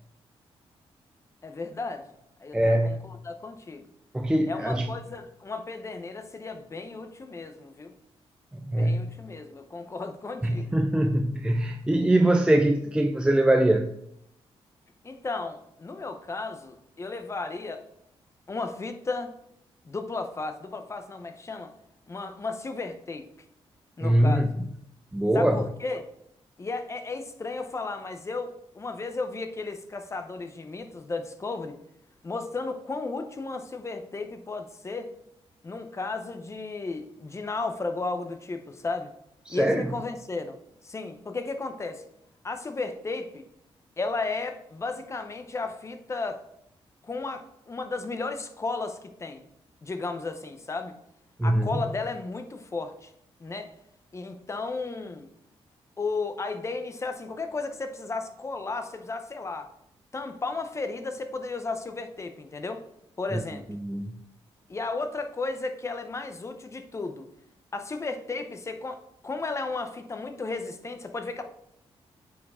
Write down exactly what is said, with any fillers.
É verdade. Aí eu tenho que É, concordar contigo. porque É uma acho, coisa, uma pederneira seria bem útil mesmo, viu? Bem útil mesmo, eu concordo contigo. E, e você, o que, que que você levaria? Então, no meu caso, eu levaria uma fita dupla face. Dupla face não, como é que chama? Uma, uma silver tape, no caso. Hum, Sabe por boa. quê? E é, é- é estranho eu falar, mas eu, uma vez eu vi aqueles caçadores de mitos da Discovery mostrando quão útil uma silver tape pode ser num caso de, de náufrago ou algo do tipo, sabe? E eles me Sério? convenceram. Sim, porque o que acontece? A silver tape, ela é basicamente a fita com a- uma das melhores colas que tem, digamos assim, sabe? A cola Hum, dela é muito forte, né? Então, o- a ideia inicial é assim, qualquer coisa que você precisasse colar, se você precisasse, sei lá, tampar uma ferida, você poderia usar silver tape, entendeu? Por exemplo. entendi. E a outra coisa que ela é mais útil de tudo, a silver tape, você, como ela é uma fita muito resistente, você pode ver que ela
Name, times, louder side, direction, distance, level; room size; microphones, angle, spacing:
voice 1, 1.4-2.1 2.4-3.9 4.5-7.9 8.8-10.7 15.0-17.8 18.5-19.3 19.8-21.7 22.1-23.3 24.0-24.5 25.3-26.0 26.6-31.7 32.2-35.1 35.6-39.1 39.5-40.6 40.8-42.0 42.4-43.5 44.0-46.4 47.0-49.4 49.8-51.0 51.4-53.1 53.4-53.7 54.1-55.3 56.0-59.7 60.1-62.8 63.2-63.6 64.7-67.3 67.7-71.4, left 3 dB, 30° left, 0.7 m, -34 dB
voice 2, 2.5-3.1 4.1-4.9 8.7-9.1 10.4-14.0 24.0-24.5 25.1-25.6 39.5-39.8 51.4-51.7 63.3-63.4 63.7-64.2, right 1 dB, 10° right, 0.4 m, -23 dB
8.3 x 4.7 x 3.7 m
cardioid pair, 110°, 10 cm